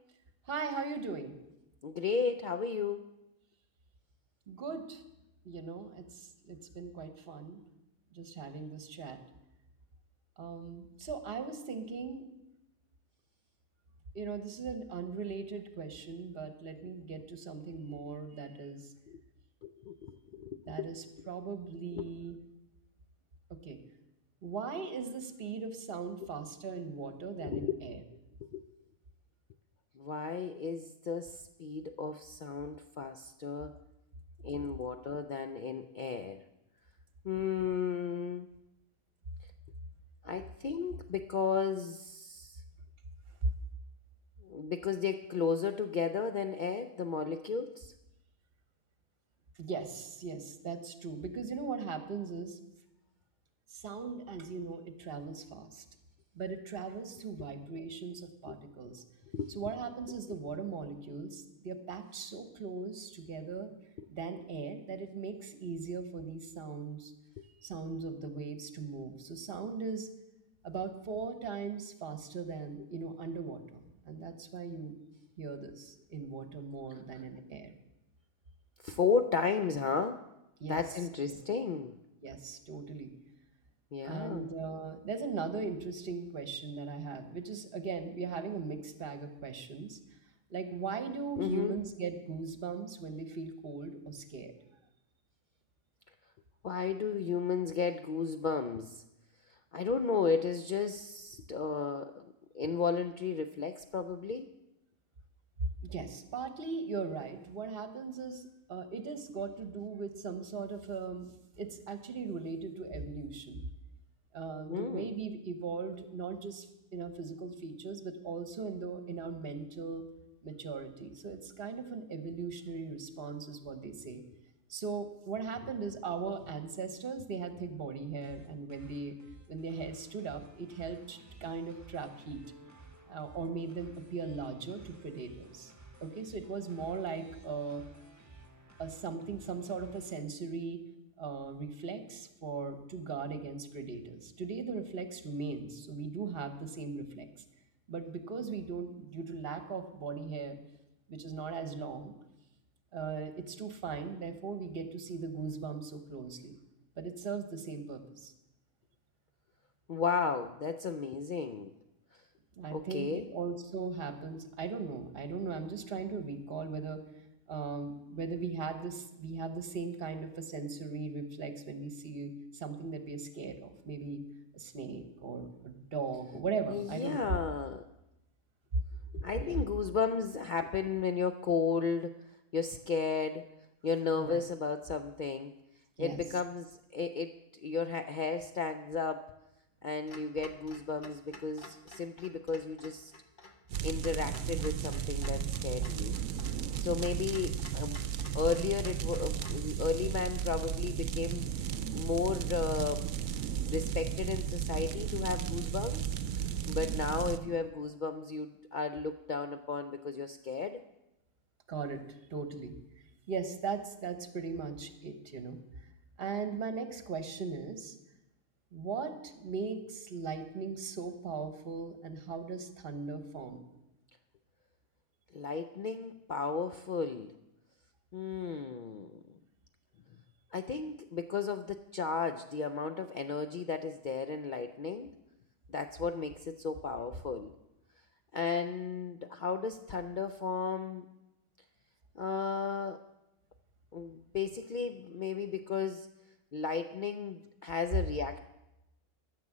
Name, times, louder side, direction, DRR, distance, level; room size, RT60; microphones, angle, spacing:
voice 1, 0.5-1.4 4.5-5.0 5.4-7.6 8.1-9.2 10.4-12.2 14.1-18.9 20.7-22.4 23.5-23.8 24.4-28.0 43.4-43.5 49.6-52.6 53.7-55.8 56.3-59.0 59.5-63.7 64.1-67.1 67.6-70.1 70.6-74.9 75.4-77.7 80.6-80.8 81.3-81.4 82.2-83.1 84.0-90.0 90.5-94.5 105.8-111.3 111.6-113.6 114.3-116.7 116.9-120.0 120.4-124.2 124.7-129.2 129.5-132.4 133.1-135.7 136.0-137.8 138.8-140.8 141.2-147.3 147.9-150.6 151.1-152.1 152.9-156.5 157.0-158.3 162.6-167.0 167.5-174.2 174.5-177.3 178.7-178.8 179.4-179.6 184.2-184.4 186.0-186.2 197.2-197.3 207.2-207.5 211.7-212.0 212.3-212.7 213.3-215.6 216.2-217.9 218.7-223.6, right 5 dB, 45° right, 8 dB, 1.2 m, -39 dB
voice 2, 1.8-3.1 19.1-19.2 19.6-20.9 21.9-22.1 26.2-26.3 27.4-27.7 28.4-28.6 30.0-33.7 34.4-36.4 37.2-38.5 40.2-42.6 44.4-47.9 58.5-58.6 59.3-59.6 64.0-64.1 67.4-67.5 78.8-80.2 80.7-81.9 83.9-84.5 91.4-91.8 96.6-99.0 99.5-104.5 114.7-115.1 124.1-124.2 159.9-161.7 162.1-162.2 162.7-163.3 176.7-177.8 179.1-182.1 182.5-183.4 183.8-185.5 186.0-187.3 187.6-189.3 189.8-193.1 193.8-196.2 196.7-198.0 198.3-203.1 203.7-206.0 206.3-210.8 225.3-227.3 228.1-229.4 230.5-235.1 235.7-237.5 238.3-241.0 242.2-243.0 243.9-246.1 246.5-248.4, left 5 dB, 75° left, 8 dB, 0.4 m, -34 dB
dreamscape alternate, 128.2-140.2, right 2 dB, 15° right, 1.1 m, -55 dB
Clock, 190.1-199.7, left 3 dB, 40° left, 1.1 m, -53 dB
digital wildfire, 193.7-207.4, right 9 dB, 75° right, 1.0 m, -34 dB
13.5 x 6.7 x 7.2 m, 0.91 s
omnidirectional pair, 1.4 m